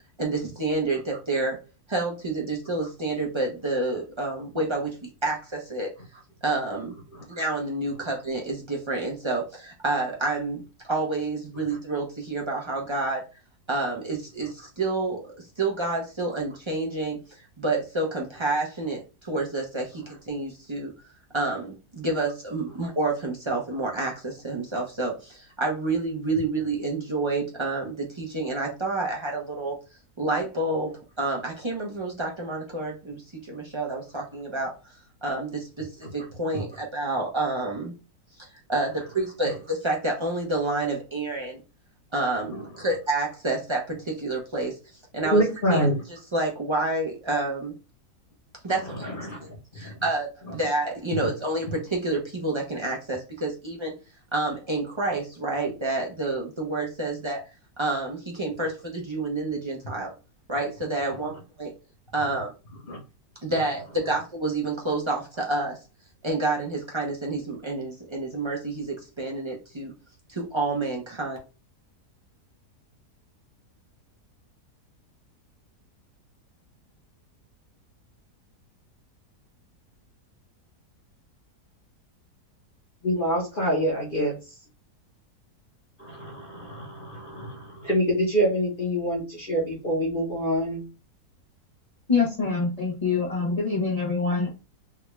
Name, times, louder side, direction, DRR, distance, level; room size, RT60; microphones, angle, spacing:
voice 1, 0.2-1.6 1.9-7.0 7.3-13.2 13.7-17.2 17.6-20.9 21.3-29.8 30.2-34.7 35.2-37.9 38.4-41.6 42.1-44.8 45.1-45.9 46.3-47.7 48.6-49.3 49.7-53.9 54.3-57.4 57.8-60.1 60.5-61.7 62.1-62.5 63.4-65.8 66.2-69.9 70.3-71.4, right 2 dB, 45° right, -2 dB, 0.3 m, -29 dB
voice 2, 45.3-46.0 48.9-49.6 49.8-49.9 50.5-50.6 62.9-63.0 83.0-84.4 86.0-90.8, equal, 40° left, -1 dB, 0.8 m, -26 dB
voice 3, 92.1-94.6, left 4 dB, 65° left, -3 dB, 0.3 m, -25 dB
3.5 x 2.3 x 3.0 m, 0.29 s
omnidirectional pair, 1.7 m